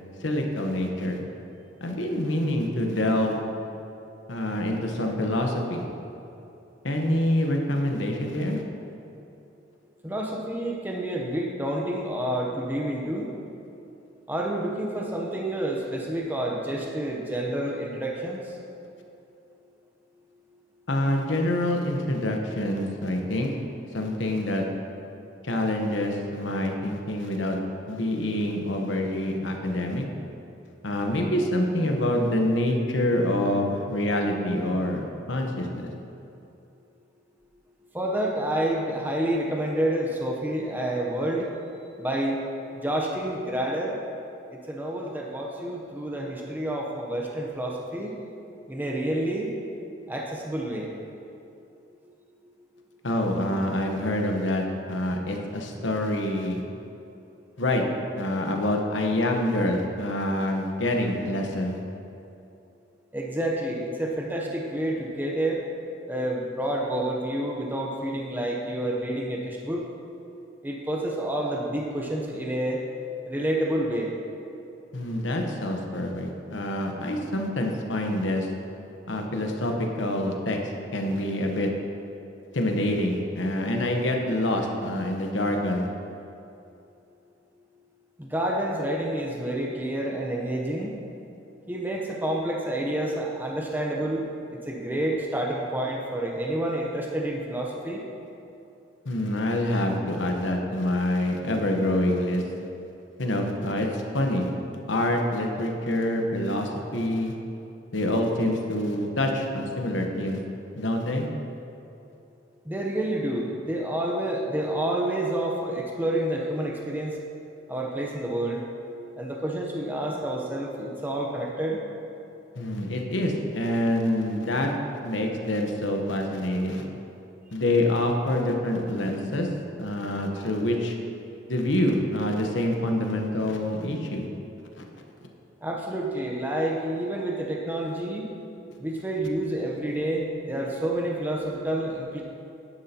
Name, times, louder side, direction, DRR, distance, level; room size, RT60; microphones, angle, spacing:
voice 1, 0.2-1.2 1.8-3.4 4.3-5.8 6.8-8.6 20.9-23.6 23.9-24.6 25.4-27.6 27.9-30.0 30.8-35.9 53.0-56.6 57.6-57.8 58.2-61.8 74.9-78.5 79.1-80.6 80.9-81.7 82.5-85.9 99.0-102.4 103.2-104.5 104.9-107.3 107.9-110.4 110.8-111.3 122.6-124.7 125.0-126.8 127.5-129.5 129.8-131.0 131.5-134.3 134.8-134.9, left 1 dB, 85° left, 2 dB, 1.0 m, -26 dB
voice 2, 10.0-13.3 14.3-18.4 37.9-41.5 42.0-42.4 42.8-44.0 44.5-48.1 48.7-49.5 50.1-50.9 63.1-65.6 66.1-69.8 70.6-72.8 73.3-74.1 88.2-91.0 91.7-94.2 94.7-98.0 112.7-117.2 117.7-118.6 119.2-121.8 135.6-138.3 138.8-142.2, right 1 dB, 10° right, -1 dB, 0.8 m, -29 dB
11.0 x 10.0 x 2.9 m, 2.8 s
head